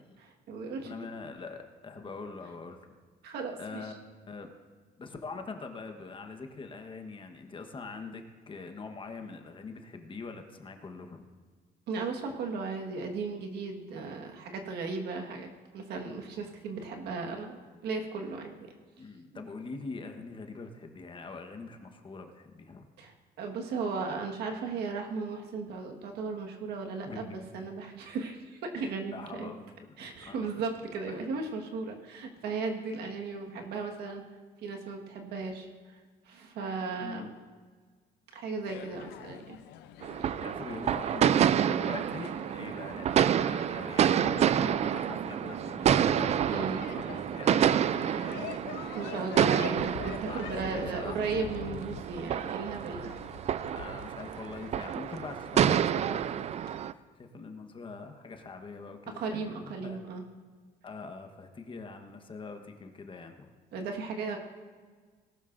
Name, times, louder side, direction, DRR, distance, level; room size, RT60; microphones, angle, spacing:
voice 1, 0.2-0.9 3.2-3.9 11.9-15.5 15.7-18.5 23.0-29.1 29.4-29.5 30.0-34.2 34.6-36.0 36.2-37.3 38.3-39.6 40.2-40.3 46.4-46.8 49.0-53.1 59.1-60.2 63.7-64.4, right 4 dB, 75° right, 2 dB, 1.6 m, -36 dB
voice 2, 0.8-2.8 3.6-3.9 4.3-4.5 5.0-11.2 19.0-22.9 27.0-27.4 29.1-30.5 31.0-31.2 33.6-33.7 37.0-37.3 40.4-48.6 50.3-51.2 53.7-56.6 56.9-60.0 60.8-63.5, left 4 dB, 30° left, 5 dB, 1.2 m, -43 dB
sound 1, 38.6-56.9, left 10 dB, 85° left, 0.6 m, -46 dB
sound 2, 40.0-56.9, right 9 dB, 40° right, 0.4 m, -28 dB
19.0 x 12.0 x 2.6 m, 1.5 s
cardioid pair, 110°, 17 cm